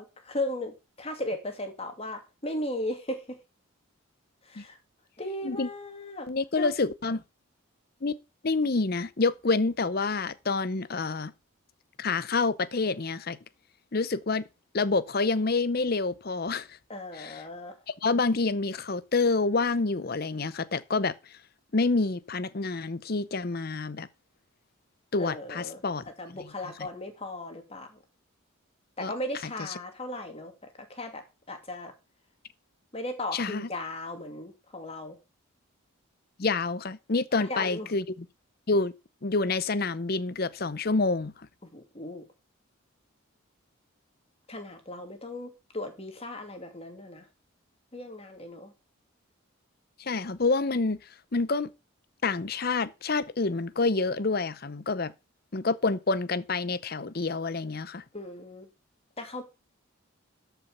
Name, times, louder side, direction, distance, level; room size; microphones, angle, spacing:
voice 1, 0.0-3.4 4.4-4.8 5.2-6.3 6.6-6.7 16.9-17.8 25.2-25.8 26.2-28.0 29.0-30.5 30.9-31.9 32.9-35.2 37.4-38.0 41.6-42.2 44.5-47.3 47.9-48.7 58.1-58.7 59.2-59.4, left 1 dB, 25° left, 2.4 m, -37 dB
voice 2, 6.3-7.2 8.0-8.1 8.4-11.3 12.0-13.4 13.9-14.4 14.7-16.8 17.1-17.4 18.0-21.4 21.7-24.1 25.1-26.1 29.0-29.1 33.3-33.7 36.4-38.3 38.7-38.9 39.2-41.3 50.0-51.7 52.2-55.1 55.5-58.0, left 3 dB, 45° left, 0.7 m, -28 dB
13.0 x 5.7 x 5.5 m
head